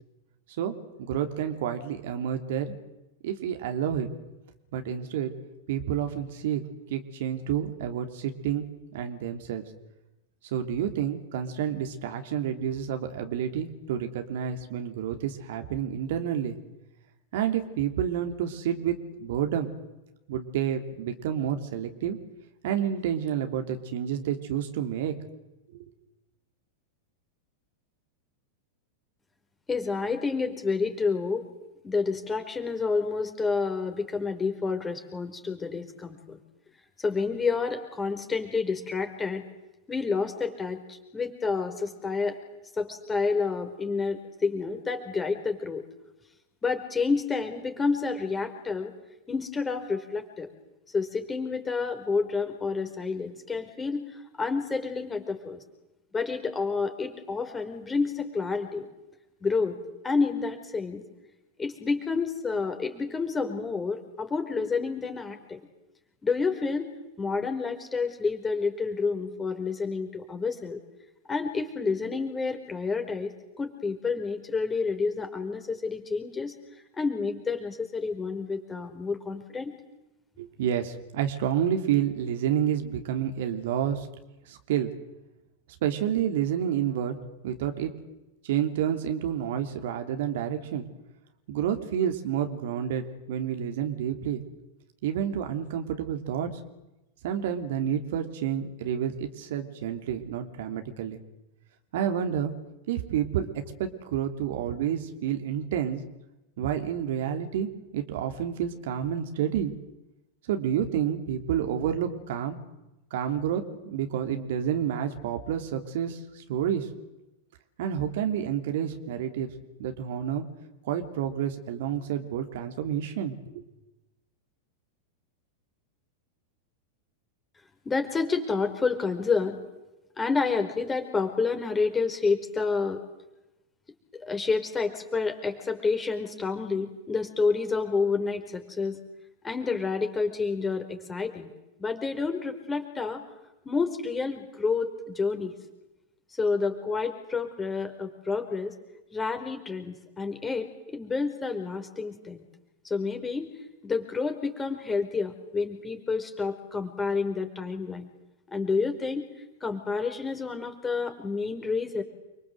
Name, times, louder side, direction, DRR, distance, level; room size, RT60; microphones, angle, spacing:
voice 1, 0.6-2.7 3.2-4.1 4.7-5.3 5.7-6.6 6.9-8.6 8.9-9.6 10.4-16.6 17.3-19.7 20.3-22.2 22.6-25.1 25.7-25.9 80.4-84.1 84.5-84.9 85.8-87.2 87.4-87.9 88.4-90.9 91.5-94.4 95.0-96.5 97.2-101.2 101.9-102.5 102.9-106.0 106.6-107.7 107.9-109.7 110.5-112.6 113.1-116.9 117.8-119.5 119.8-120.4 120.8-123.6, right 9 dB, 55° right, 6 dB, 3.1 m, -29 dB
voice 2, 29.7-31.5 31.8-36.4 37.0-39.4 39.9-42.4 42.8-45.8 46.6-48.9 49.3-50.5 50.9-55.6 56.1-58.9 59.4-59.8 60.0-61.0 61.6-65.6 66.2-66.9 67.2-70.8 71.3-73.3 73.6-76.5 77.0-79.7 127.8-129.6 130.2-133.0 134.2-139.0 139.4-141.5 141.8-143.2 143.6-145.5 146.4-148.7 149.1-152.4 152.8-153.5 153.8-158.1 158.5-159.3 159.6-162.0, left 4 dB, 15° left, 6 dB, 4.9 m, -29 dB
30.0 x 24.5 x 8.0 m, 0.94 s
figure-of-eight pair, 90°, 0 cm